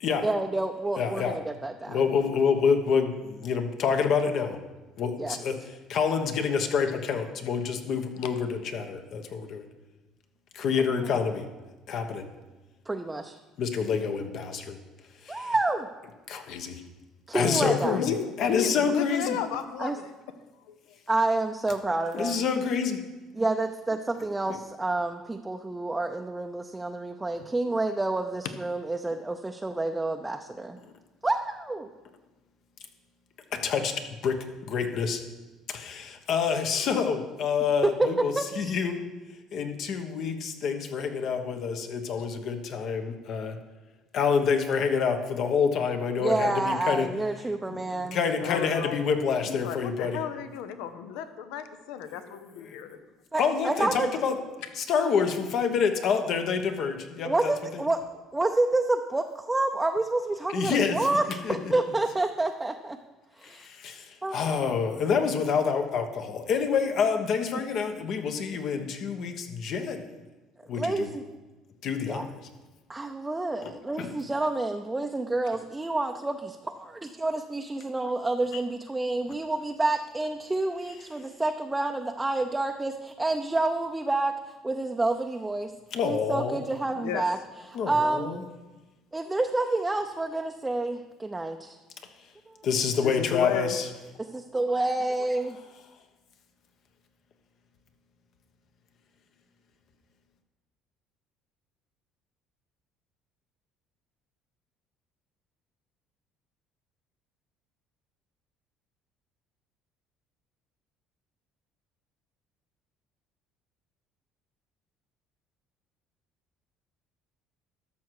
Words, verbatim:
Yeah. Yeah, no, we'll, yeah, we're yeah. gonna get that down. We'll, we'll, we'll, we'll, we'll, you know, talking about it now. We'll, yes. uh, Colin's getting a Stripe account, so we'll just move, move her to Chatter. That's what we're doing. Creator economy happening. Pretty much. Mister Lego ambassador. Woo! Crazy. That is so crazy. That is so crazy. I am so proud of it. This is so crazy. Yeah, that's that's something else. Um, people who are in the room listening on the replay, King Lego of this room is an official Lego ambassador. Woo! I touched brick greatness. Uh, so uh, we will see you in two weeks. Thanks for hanging out with us. It's always a good time. Uh, Alan, thanks for hanging out for the whole time. I know yeah, it had to be kind of. You're a trooper, man. Kind of, kind of had to be whiplash there for you, buddy. What are they doing? They're going from left to right to center. That's what we do here. Oh, look, they talked about Star Wars for five minutes. Oh, there they diverge. Yep, was that's it, what they what, wasn't this a book club? Are we supposed to be talking about yes. a book? Oh, and that was without alcohol. Anyway, um, thanks for hanging out. We will see you in two weeks. Jen, would Ladies, you do, do the honors? I would. Ladies and gentlemen, boys and girls, Ewoks, Wookiees, Pards, Yoda species, and all others in between, we will be back in two weeks for the second round of the Eye of Darkness, and Joe will be back with his velvety voice. It's so good to have him yes. back. Um, if there's nothing else, we're going to say goodnight. This is the way, Travis. This is the way.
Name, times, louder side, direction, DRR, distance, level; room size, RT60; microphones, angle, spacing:
voice 1, 0.2-2.0 5.2-5.4 10.8-11.1 12.9-13.4 15.3-15.9 17.3-18.0 19.8-20.0 21.1-22.4 23.4-30.8 31.2-31.9 36.9-37.1 37.8-38.8 46.2-48.2 53.3-54.1 57.2-63.0 63.4-63.7 64.2-64.4 70.7-71.2 72.1-72.3 72.9-85.7 86.0-87.4 87.9-88.4 89.1-91.8 92.5-92.6 94.2-95.5, right 2 dB, 15° right, 3 dB, 0.6 m, -28 dB
voice 2, 1.0-1.4 1.9-4.6 5.0-5.6 5.9-9.6 10.5-11.5 11.9-12.3 13.6-14.8 15.2-15.5 16.3-16.8 17.3-19.4 22.1-23.0 24.5-24.6 30.8-30.9 33.5-35.2 35.7-39.0 39.5-43.6 44.1-47.1 47.7-50.2 52.1-52.3 52.6-52.8 53.3-54.3 54.8-57.5 60.5-61.1 61.4-61.7 63.4-70.0 70.7-71.1 71.8-72.4 73.6-73.7 74.0-74.1 85.9-86.6 87.7-88.4 92.6-93.9, left 6 dB, 60° left, 6 dB, 1.2 m, -27 dB
voice 3, 17.7-20.1 20.7-21.0 48.4-49.0 49.5-53.0 78.5-78.6 86.9-87.3 93.0-93.8, left 8 dB, 80° left, 10 dB, 0.7 m, -33 dB
13.0 x 6.2 x 4.8 m, 1.1 s
supercardioid pair, 85°, 0 cm